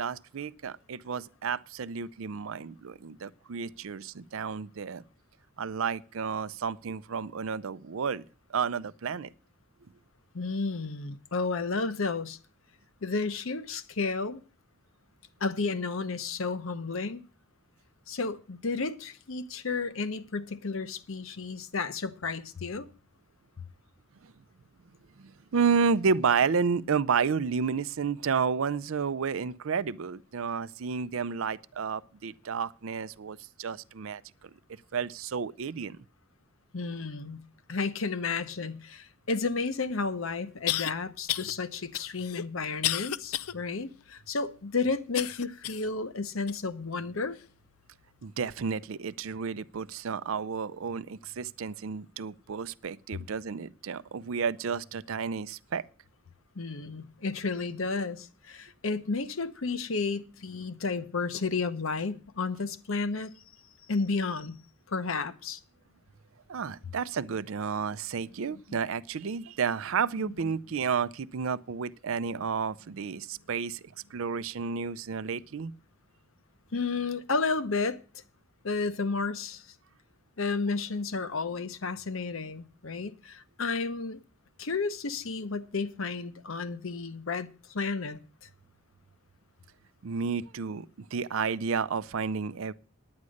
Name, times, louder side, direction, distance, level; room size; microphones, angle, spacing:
voice 1, 0.0-5.0 5.6-8.2 8.5-9.3 24.2-24.3 25.2-34.5 34.9-36.0 48.2-55.8 66.5-73.8 74.1-75.7 90.0-92.7, right 6 dB, 65° right, 0.5 m, -31 dB
voice 2, 10.3-12.4 13.0-14.4 15.4-17.2 18.1-22.9 36.7-37.4 37.7-47.4 56.5-63.3 63.9-64.6 64.9-65.6 70.3-70.4 76.7-78.0 78.6-79.7 80.4-84.2 84.6-88.5, left 4 dB, 65° left, 0.8 m, -32 dB
sound 1, 39.7-39.8 40.7-40.9 41.3-41.5 41.9-43.5 44.0-44.1 45.1-45.9 46.5-46.6 47.3-47.4, left 13 dB, 90° left, 0.5 m, -31 dB
9.6 x 9.6 x 6.4 m
head